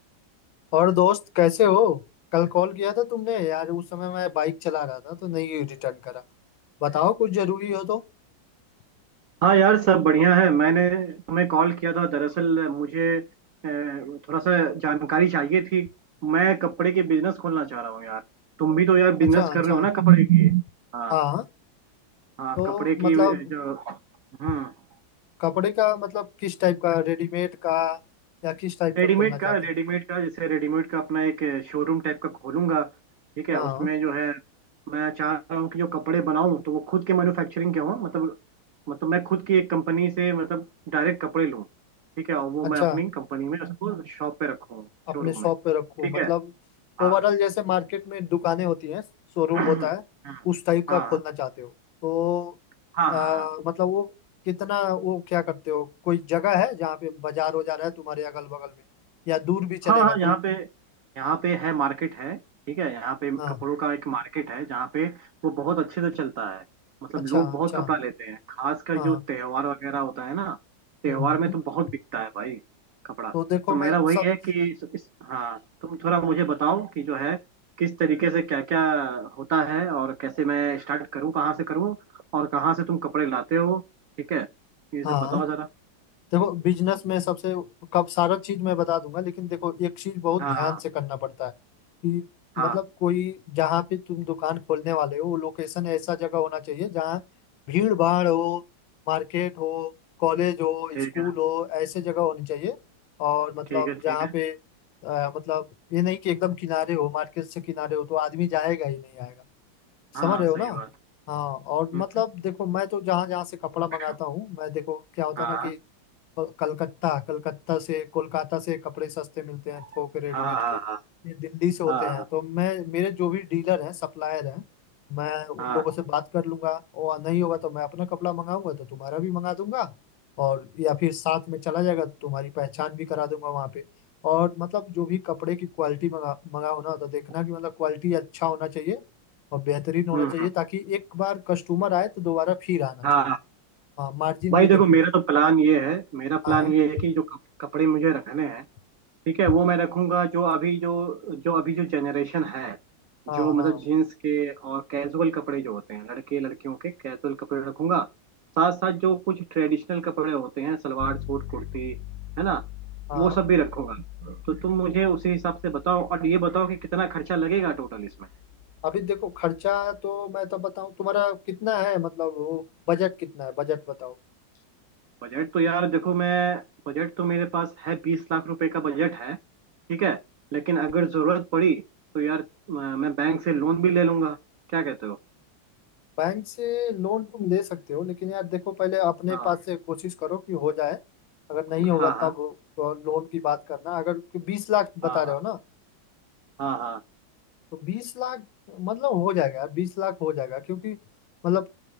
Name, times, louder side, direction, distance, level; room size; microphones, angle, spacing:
voice 1, 0.7-2.0 2.3-6.2 6.8-8.0 19.2-19.8 21.1-21.5 22.6-23.4 25.4-28.0 28.4-29.5 33.5-33.9 42.6-43.0 45.1-46.5 47.0-49.1 49.4-50.0 50.4-51.7 52.0-52.6 53.1-54.1 54.5-58.7 59.3-60.4 63.4-63.6 67.1-67.9 69.0-69.2 71.1-71.6 73.3-74.2 85.0-85.4 86.3-87.7 87.9-91.5 92.0-92.3 92.6-97.2 97.7-98.6 99.1-99.9 100.2-102.8 103.2-104.6 105.0-105.7 105.9-109.3 110.2-110.8 111.3-115.8 116.4-120.6 121.2-124.6 125.1-129.9 130.4-133.8 134.2-139.0 139.5-143.1 144.0-144.8 146.4-146.7 153.3-153.8 163.1-163.4 168.8-174.2 186.2-191.0 191.5-195.6 197.7-201.0 201.4-201.7, left 12 dB, 80° left, 1.4 m, -26 dB
voice 2, 9.4-13.2 13.6-15.9 16.2-18.2 18.6-20.6 20.9-21.2 22.4-24.0 24.4-24.7 29.0-32.9 33.4-34.4 34.9-38.4 38.9-41.7 42.2-44.9 45.1-45.5 46.0-46.3 47.0-47.2 49.5-49.9 50.2-50.4 50.9-51.2 52.9-53.5 59.9-60.7 61.2-62.4 62.7-66.6 67.0-70.6 71.0-72.6 73.2-73.3 73.7-77.4 77.8-82.0 82.3-83.8 84.3-84.5 84.9-85.7 90.4-90.8 92.6-92.8 100.9-101.3 103.7-104.3 110.1-110.9 111.9-112.0 114.0-114.1 115.4-115.7 119.8-119.9 120.3-121.0 121.9-122.2 125.6-125.8 140.1-140.5 143.0-143.4 144.5-147.3 147.6-148.6 149.3-152.8 153.3-158.1 158.6-162.0 162.4-162.6 163.1-168.3 175.2-179.4 179.9-180.2 180.5-181.8 182.1-184.4 184.7-185.2 189.3-189.5 191.9-192.3 195.0-195.3 196.6-197.0, right 7 dB, 90° right, 0.7 m, -24 dB
sound 1, 161.0-170.0, left 14 dB, 65° left, 0.8 m, -41 dB
6.0 x 5.3 x 6.0 m
omnidirectional pair, 2.2 m